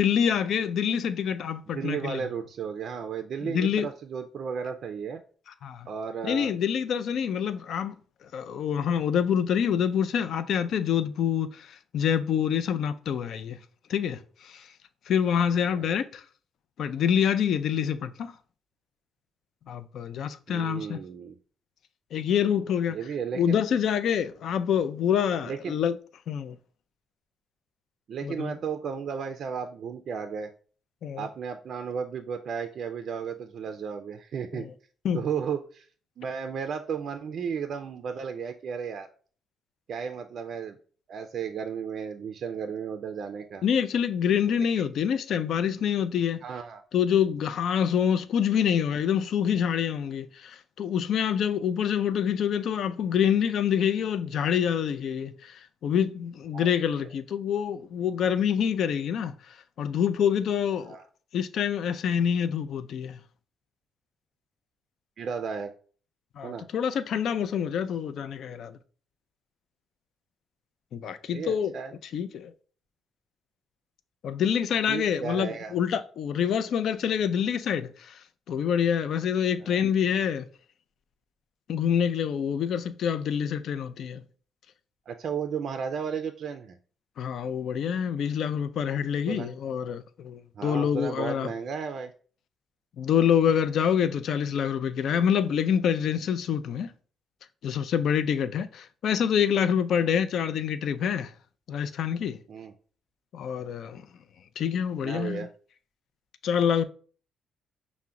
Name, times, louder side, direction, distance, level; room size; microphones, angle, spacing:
voice 1, 0.0-2.2 3.4-3.9 5.6-5.9 6.2-8.0 8.3-13.6 13.9-14.7 15.1-16.2 16.8-18.3 19.7-21.0 22.1-23.0 23.4-26.0 26.3-26.6 28.2-28.5 31.0-31.3 35.0-35.2 43.6-46.4 46.9-59.3 59.8-61.0 61.3-63.2 66.4-68.8 70.9-71.7 72.1-72.5 74.2-78.2 78.5-80.5 81.7-84.2 87.2-91.5 93.0-96.9 97.6-101.3 101.7-102.4 103.3-104.0 104.6-105.5 106.4-106.8, left 8 dB, 70° left, 0.3 m, -26 dB
voice 2, 1.7-5.2 5.9-6.5 15.7-15.9 20.5-21.4 22.9-23.6 25.4-25.8 28.1-30.5 31.2-34.7 35.1-35.9 36.2-39.1 39.9-40.8 41.1-43.6 46.4-46.8 56.5-56.7 60.8-61.0 65.2-65.7 66.4-66.7 71.3-71.9 74.9-75.7 79.6-79.8 85.1-86.8 89.3-89.5 90.6-92.1 100.0-100.1 102.5-102.7 105.0-105.5, right 6 dB, 60° right, 0.3 m, -34 dB
5.6 x 2.1 x 3.6 m
cardioid pair, 90°, 0 cm